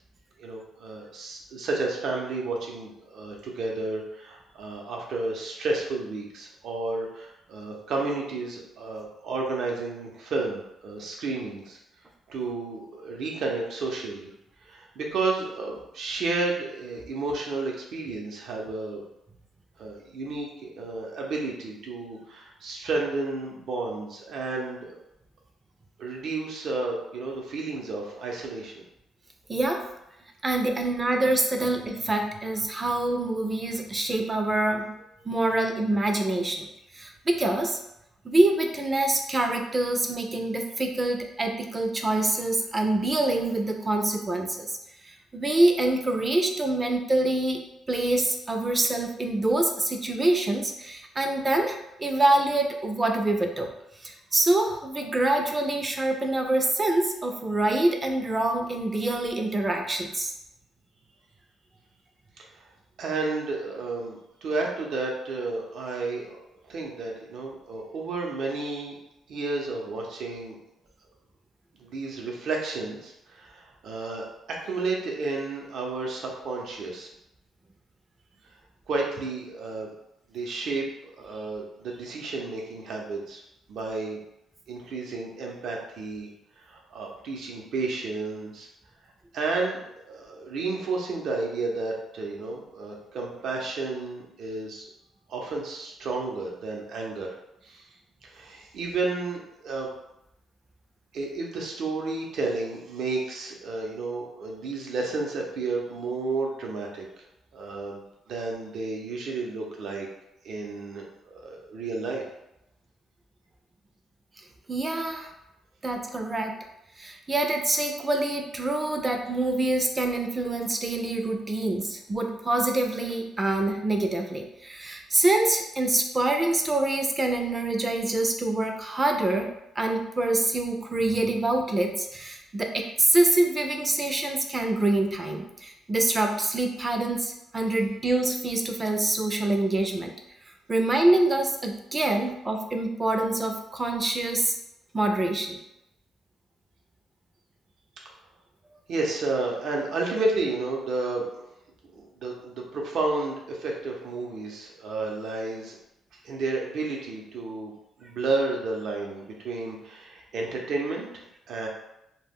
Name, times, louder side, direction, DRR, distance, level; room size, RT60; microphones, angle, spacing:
voice 1, 0.4-11.8 12.3-14.3 14.6-19.0 19.8-25.0 26.0-28.8 31.6-31.7 62.4-62.7 63.0-66.4 66.6-68.9 69.3-70.6 71.8-77.1 78.9-79.9 80.3-83.4 83.7-84.2 84.7-86.3 86.6-88.7 89.3-94.9 95.3-97.3 97.6-97.9 98.2-99.9 101.1-107.0 107.5-110.1 110.4-112.2 148.0-148.2 148.9-151.3 151.8-155.8 156.1-157.7 158.0-161.7, right 3 dB, 70° right, -1 dB, 0.6 m, -31 dB
voice 2, 29.5-29.9 30.4-34.9 35.2-36.7 36.9-37.8 38.2-44.7 45.1-47.6 47.9-53.7 54.0-60.3 114.7-115.3 115.8-116.6 117.0-140.1 140.7-144.5 144.9-145.6, right 2 dB, 25° right, 4 dB, 0.4 m, -25 dB
2.2 x 2.0 x 3.4 m, 0.85 s
cardioid pair, 90°, 0 cm